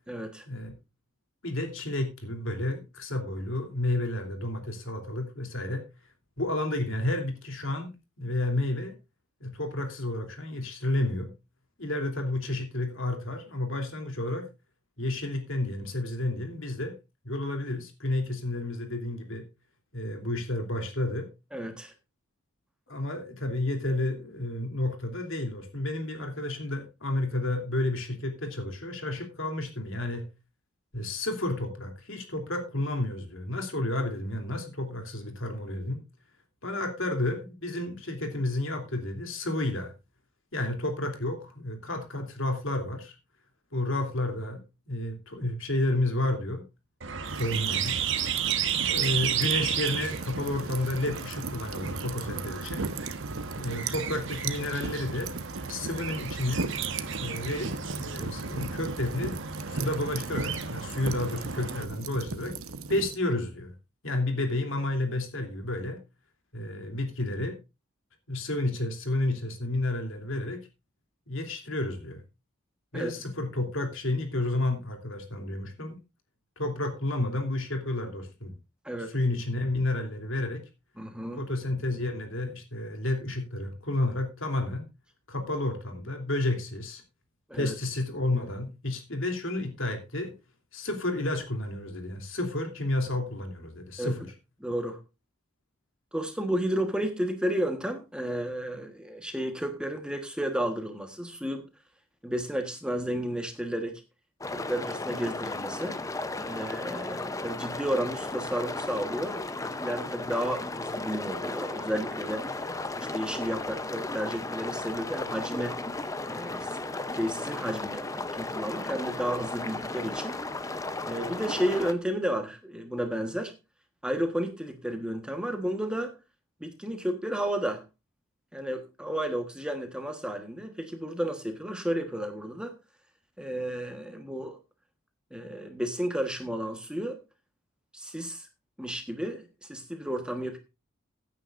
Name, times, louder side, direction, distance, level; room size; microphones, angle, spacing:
voice 1, 0.1-0.4 21.5-21.9 72.9-73.1 78.8-79.1 81.0-81.4 87.5-87.7 94.0-94.2 94.6-95.0 96.1-101.7 102.2-104.0 104.5-106.0 106.5-112.5 112.9-115.8 116.2-116.8 117.1-120.4 121.1-123.5 124.0-126.2 126.6-127.8 128.5-132.7 133.4-134.6 135.3-137.2 137.9-138.5 138.8-140.6, equal, 5° right, 1.3 m, -32 dB
voice 2, 1.4-5.8 6.4-7.9 8.2-8.9 9.4-11.3 11.8-14.5 15.0-16.9 17.2-19.4 19.9-21.3 22.9-30.2 30.9-36.0 36.6-39.9 40.5-43.1 43.7-46.6 47.3-48.1 48.9-52.8 53.6-55.3 55.7-56.7 57.2-59.4 59.7-62.6 62.9-63.7 64.0-66.0 66.5-67.6 68.3-70.7 71.3-72.2 72.9-75.9 76.6-78.5 79.1-80.6 81.4-84.9 85.3-87.0 87.5-90.3 90.7-94.3, left 2 dB, 65° left, 3.2 m, -31 dB
sound 1, 47.0-61.9, right 7 dB, 60° right, 1.4 m, -33 dB
Forge - Coal burning, 47.3-63.2, right 4 dB, 80° right, 1.0 m, -38 dB
sound 2, 104.4-121.9, left 2 dB, 15° left, 0.7 m, -35 dB
16.5 x 9.3 x 2.6 m
head